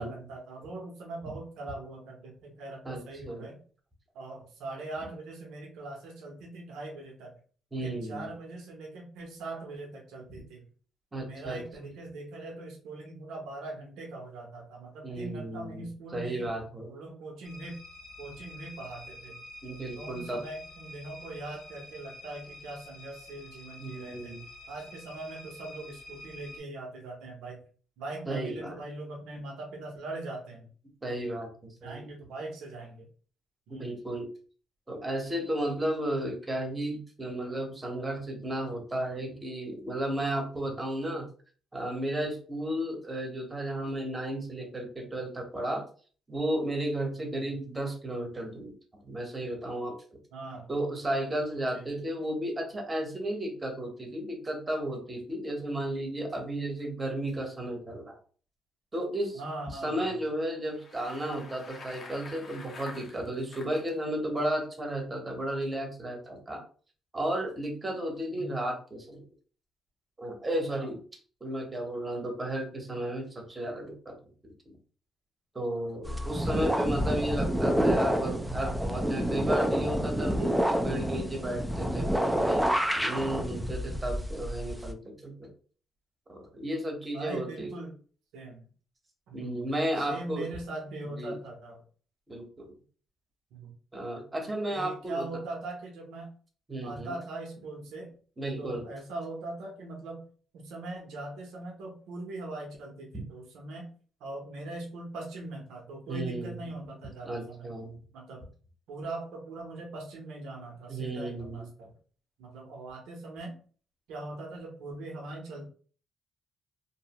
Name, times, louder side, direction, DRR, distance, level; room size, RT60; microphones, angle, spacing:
voice 1, 0.0-3.6 4.1-7.3 7.8-10.6 11.1-16.5 16.9-17.8 18.2-19.4 20.0-24.4 24.7-27.6 28.0-30.7 31.8-33.1 33.7-34.0 47.2-47.5 50.3-50.7 51.7-51.9 59.3-60.2 68.3-68.6 70.7-70.9 76.1-76.4 87.1-87.9 88.3-88.6 89.3-89.7 89.9-91.8 93.5-93.7 94.7-96.3 96.8-98.1 98.6-100.2 100.5-103.8 104.2-107.7 108.1-108.4 108.9-111.9 112.4-113.5 114.1-115.7, right 2 dB, 85° right, 0 dB, 0.7 m, -41 dB
voice 2, 2.8-3.5 7.7-8.3 11.1-11.6 15.0-15.9 16.1-16.9 19.6-20.4 23.8-24.4 28.3-28.8 31.0-31.5 31.8-32.0 33.7-34.3 34.9-41.3 41.7-45.8 46.3-48.7 49.0-49.9 50.7-58.2 58.9-59.4 59.8-66.6 67.1-69.2 70.2-71.0 71.4-74.1 74.4-74.8 75.5-85.5 86.3-87.7 89.3-90.5 91.2-91.3 92.3-92.7 93.9-95.3 96.7-97.1 98.4-98.9 106.1-106.7 107.2-108.0 110.9-111.7, right 1 dB, 20° right, 2 dB, 0.9 m, -33 dB
sound 1, 17.4-26.6, left 1 dB, 75° left, 0.9 m, -48 dB
Bicycle, 60.6-63.9, left 3 dB, 50° left, 0.6 m, -47 dB
sound 2, 76.0-84.9, equal, 5° right, 0.4 m, -28 dB
2.7 x 2.0 x 2.8 m, 0.42 s
cardioid pair, 90°, 0 cm